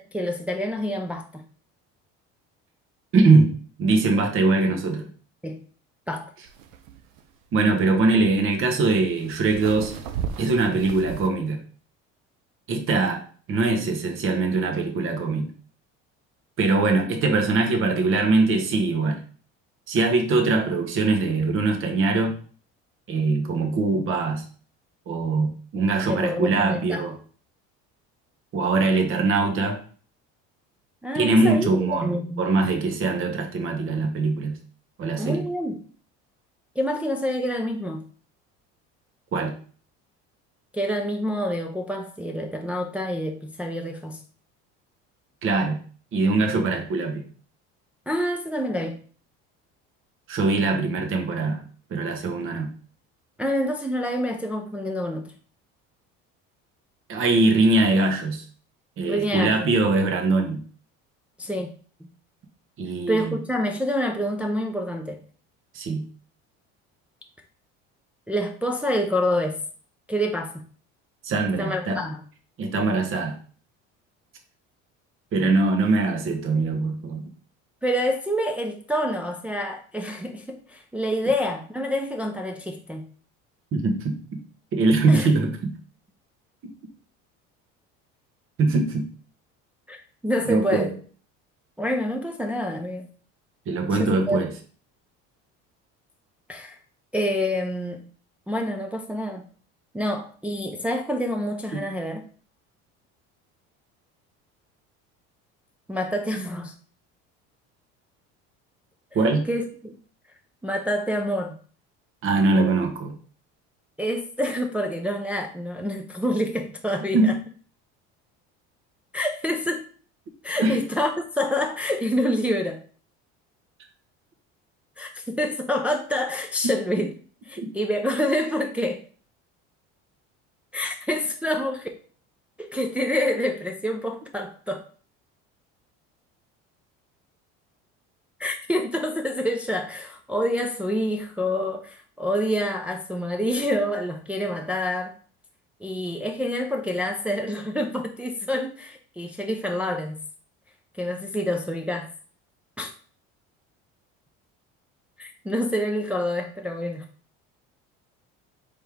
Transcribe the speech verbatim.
que los italianos digan basta. Dicen basta igual que nosotros. Sí, basta. Bueno, pero ponele, en el caso de Shrek dos, es una película cómica. Esta no es esencialmente una película cómica. Pero bueno, este personaje particularmente sí igual. Si has visto otras producciones de Bruno Estañaro, eh, como Cupas, o Un gallo para Esculapio, o ahora El Eternauta, ah, tiene mucho humor, por más de que sean de otras temáticas las películas o las series. Muy bien. ¿Qué más que no sabía que era el mismo? ¿Cuál? Que era el mismo de Ocupas y El Eternauta y de Pizza, Birra y Faz. Claro, y de Un gallo para Esculapio. Ah, esa también la vi. Yo vi la primera temporada, pero la segunda no. Ah, entonces no la vi, me la estoy confundiendo con otra. Hay riña de gallos. El Esculapio es Brandoni. Sí. Y... Pero escúchame, yo tengo una pregunta muy importante. Sí. La esposa del cordobés, ¿qué le pasa? Sandra, está embarazada. Está, está embarazada. Pero no, no me hagas esto, mira, por favor. Pero decime el tono, o sea, la idea. No me tenés que contar el chiste. el No se no puede. puede. Bueno, no pasa nada, amigo. Te lo cuento después. Eh, bueno, no pasa nada. No, y ¿sabes cuál tengo muchas ganas de ver? Mátate amor. ¿Cuál? ¿Qué es? Mátate amor. Ah, no la conozco. Es porque no la no, no es pública todavía. Es, está basada en un libro de Samantha Shelby. Y me acordé porque es una mujer que tiene depresión postparto. Y entonces ella odia a su hijo, odia a su marido, los quiere matar. Y es genial porque la hace Robert Pattinson y Jennifer Lawrence, que no sé si los ubicás. No será el cordobés, pero bueno.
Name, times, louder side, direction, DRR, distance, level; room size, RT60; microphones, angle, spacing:
voice 1, 0.0-1.4 5.4-5.6 6.1-6.3 26.1-27.0 31.0-32.4 35.2-35.8 36.8-38.0 40.7-44.2 48.1-49.0 53.4-55.3 59.0-59.5 61.4-61.7 63.1-65.2 68.3-69.6 70.1-70.6 71.6-72.2 77.8-83.0 85.1-85.3 89.9-90.9 91.8-93.1 93.9-94.4 96.5-96.8 97.1-98.0 98.5-99.4 99.9-102.2 105.9-106.7 109.5-109.9 110.6-111.6 114.0-117.3 119.1-119.9 120.4-122.8 125.0-127.1 127.5-129.0 130.7-131.9 132.6-134.8 138.4-145.1 145.8-150.2 151.0-152.1 152.8-152.9 155.2-157.1, equal, 5° right, 2 dB, 0.4 m, -27 dB
voice 2, 3.1-3.5 3.8-5.1 7.5-9.9 10.4-11.6 12.7-13.2 13.5-15.5 16.6-19.2 19.9-22.3 23.1-24.4 25.1-27.1 28.5-29.8 31.1-34.6 35.0-35.4 39.3-39.5 45.4-45.8 46.1-47.3 50.3-51.6 51.9-52.7 57.1-58.4 59.0-60.6 62.8-63.4 65.7-66.0 71.2-72.0 72.6-73.4 75.3-77.3 83.7-84.4 84.7-85.7 88.6-89.1 90.5-90.9 93.7-94.5 109.1-109.5 112.2-113.1 117.1-117.3 120.6-120.8 127.6-127.7, right 3 dB, 45° right, 4 dB, 1.0 m, -22 dB
sound 1, 6.5-11.3, right 8 dB, 80° right, 0.6 m, -36 dB
4.3 x 3.4 x 3.4 m, 0.43 s
cardioid pair, 120°, 29 cm